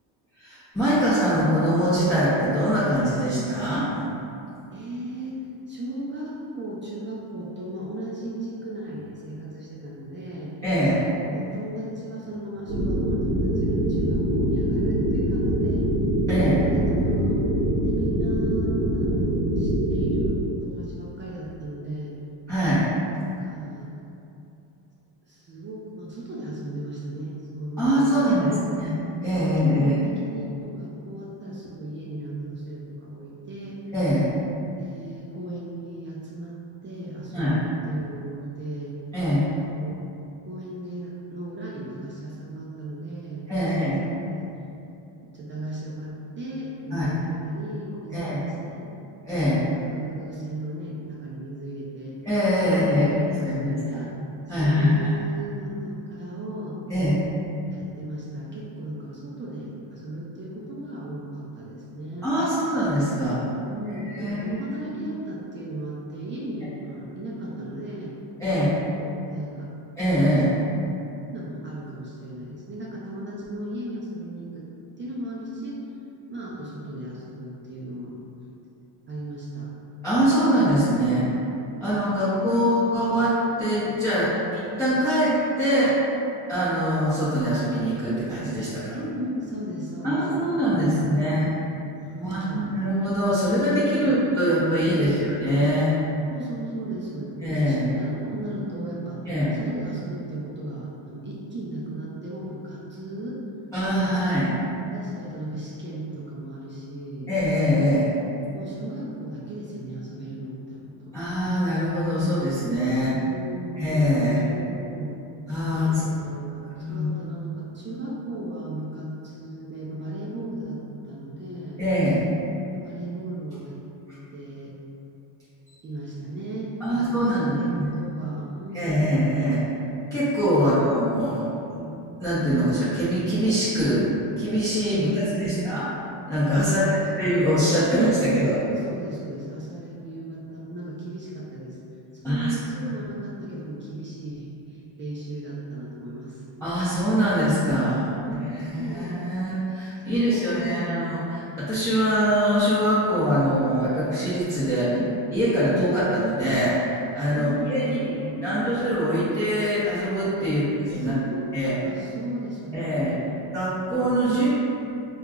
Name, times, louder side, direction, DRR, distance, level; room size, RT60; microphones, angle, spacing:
voice 1, 0.4-3.9 10.6-11.0 16.3-16.6 22.5-22.9 27.8-28.5 28.8-28.9 29.2-29.9 33.9-34.3 37.3-37.6 39.1-39.5 43.5-44.0 46.9-47.1 48.1-48.5 49.3-49.6 52.3-53.8 54.5-54.9 56.9-57.2 62.2-63.4 64.2-64.6 68.4-68.7 70.0-70.6 80.0-81.3 81.8-85.9 86.5-88.9 90.0-91.5 92.2-96.0 97.4-97.9 99.3-99.5 103.7-104.5 107.3-108.1 111.1-113.2 113.7-114.4 115.5-116.0 116.7-117.1 121.8-122.3 126.8-127.9 128.7-129.6 130.1-131.5 131.7-131.8 132.2-134.0 134.4-135.1 135.4-135.9 136.3-138.6 142.2-142.5 146.6-148.2 148.5-154.9 155.3-161.2 161.5-161.7 162.7-163.1 163.5-164.5, equal, 5° left, -14 dB, 0.7 m, -23 dB
voice 2, 4.7-10.5 11.0-15.9 16.6-17.4 17.7-22.2 23.4-23.9 25.3-28.7 29.5-33.8 34.8-39.0 39.8-40.0 40.4-44.4 45.2-48.9 49.6-52.2 52.7-54.1 54.5-56.8 57.7-62.3 63.6-68.1 69.0-69.7 71.3-74.7 75.0-75.8 76.3-78.2 79.1-79.7 82.5-83.0 88.9-90.4 90.7-91.5 91.9-92.7 93.9-94.2 94.9-95.3 96.3-99.2 99.5-103.4 104.0-104.3 104.7-107.3 108.5-111.2 112.9-113.8 114.3-115.2 115.7-121.8 122.6-123.8 124.3-124.7 125.8-129.3 134.9-135.7 136.6-137.4 138.7-141.8 142.1-146.4 148.2-149.3 150.1-151.3 154.8-155.2 157.3-158.8 160.5-160.6 161.0-161.4 161.8-163.4, right 1 dB, 25° right, -5 dB, 0.3 m, -36 dB
sound 1, 12.7-20.3, right 1 dB, 60° right, 0.9 m, -24 dB
4.6 x 2.3 x 2.4 m, 2.8 s
cardioid pair, 120°, 49 cm